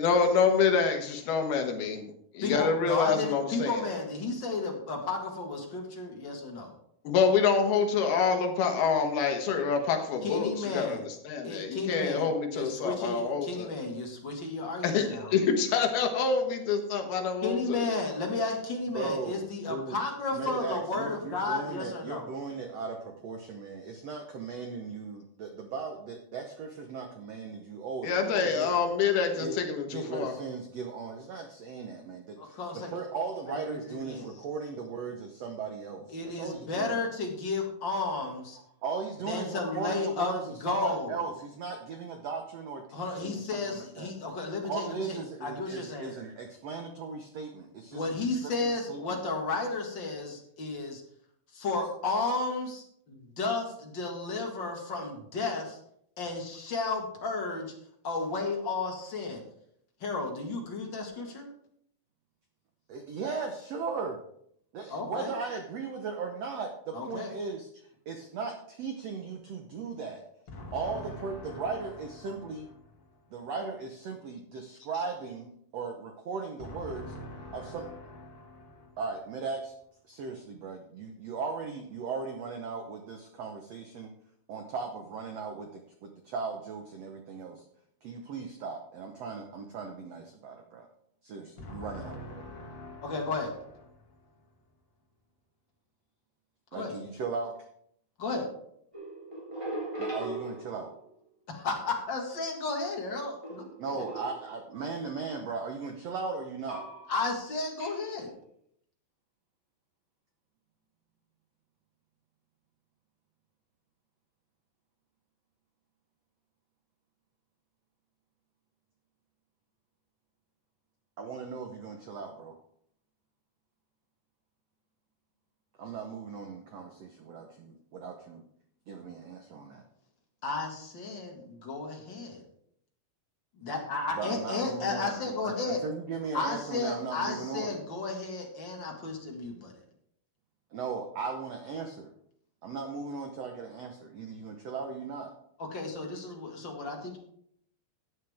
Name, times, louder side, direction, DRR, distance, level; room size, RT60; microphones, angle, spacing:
voice 1, 0.0-3.8 7.0-13.7 14.8-17.8 28.0-30.4, left 5 dB, 80° left, 5 dB, 3.2 m, -27 dB
voice 2, 2.4-6.7 10.2-11.1 11.4-15.3 17.4-22.3 32.4-33.0 33.5-34.3 36.1-38.6 39.3-41.2 42.9-46.1 47.9-51.0 51.5-55.8 56.2-57.7 58.0-59.4 60.0-61.5 64.9-65.3 66.9-67.3 70.5-71.1 71.4-71.6 74.9-75.0 76.7-78.0 78.3-78.9 91.6-93.9 96.7-96.9 98.2-98.5 101.5-104.1 107.1-108.3 130.4-132.4 133.6-135.8 136.3-139.8 145.6-147.2, left 3 dB, 40° left, 1 dB, 1.9 m, -33 dB
voice 3, 18.9-20.0 20.3-28.7 29.4-29.5 29.9-32.6 32.9-37.0 38.8-44.1 44.6-49.2 62.9-64.2 64.7-67.7 68.1-70.2 70.7-72.7 73.3-77.1 77.5-77.8 79.0-79.7 80.1-84.1 84.5-87.6 88.0-90.9 91.2-92.4 96.7-97.6 100.0-100.9 103.8-106.8 121.2-122.5 125.8-128.4 128.9-129.8 134.1-137.8 140.7-142.1 142.6-145.3, right 5 dB, 80° right, 4 dB, 1.4 m, -37 dB
sound 1, 98.9-101.1 103.4-104.7 106.7-107.3 107.8-108.0, right 1 dB, 10° right, 3.0 m, -39 dB
13.0 x 9.6 x 3.6 m, 0.70 s
omnidirectional pair, 4.3 m